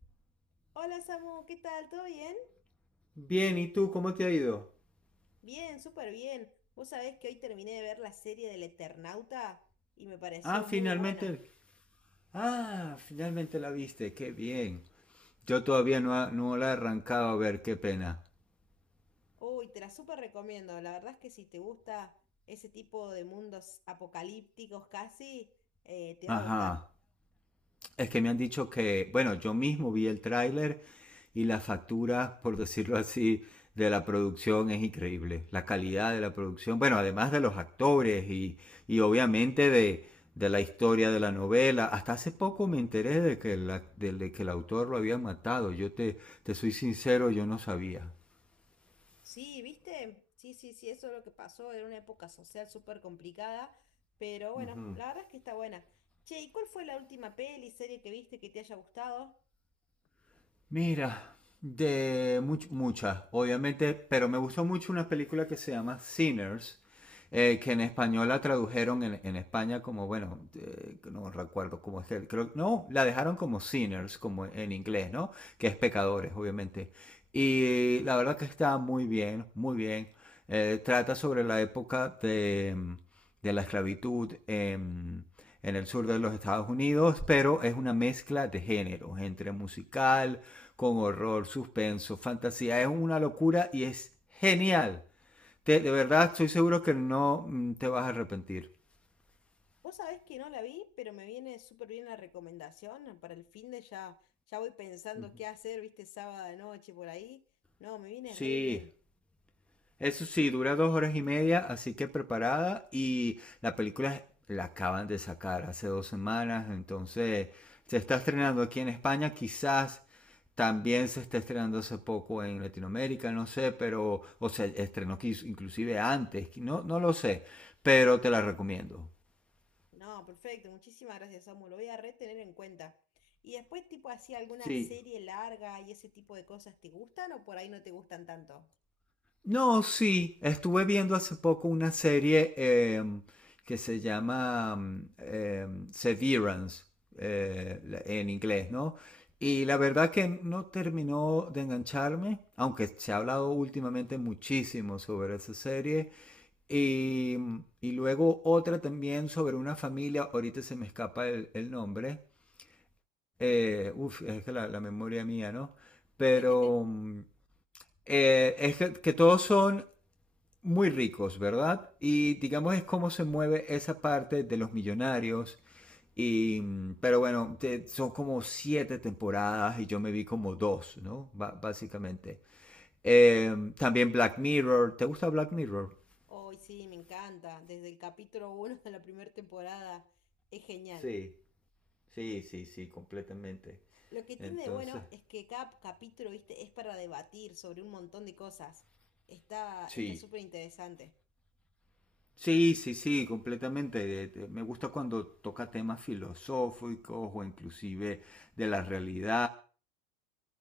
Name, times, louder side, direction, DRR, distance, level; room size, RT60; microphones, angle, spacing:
voice 1, 0.7-2.5 5.4-6.5 6.8-9.6 10.0-11.3 19.4-22.1 22.5-25.5 25.8-26.8 49.2-53.7 54.2-55.8 56.3-59.3 99.8-104.1 104.5-107.4 107.8-108.9 129.9-132.9 133.4-138.7 166.3-166.8 186.3-190.0 190.5-191.1 193.9-198.8 199.3-201.1, left 13 dB, 40° left, 11 dB, 1.1 m, -44 dB
voice 2, 3.2-4.6 10.4-11.4 12.3-14.8 15.5-18.2 26.3-26.8 28.0-40.0 40.4-48.1 54.8-54.9 60.7-61.3 61.6-66.7 67.0-83.0 83.4-85.2 85.6-94.1 94.3-95.0 95.7-98.7 108.4-108.8 110.0-114.2 114.5-120.0 120.6-129.0 134.7-134.9 139.4-143.2 143.7-146.8 147.1-156.4 156.7-162.2 163.4-165.7 166.2-167.2 168.1-169.8 170.6-182.3 182.6-185.9 191.0-191.3 192.2-193.7 194.7-194.8 200.0-200.2 202.4-209.5, left 2 dB, 5° left, 6 dB, 0.9 m, -30 dB
25.5 x 14.5 x 2.6 m, 0.37 s
hypercardioid pair, 100°, 36 cm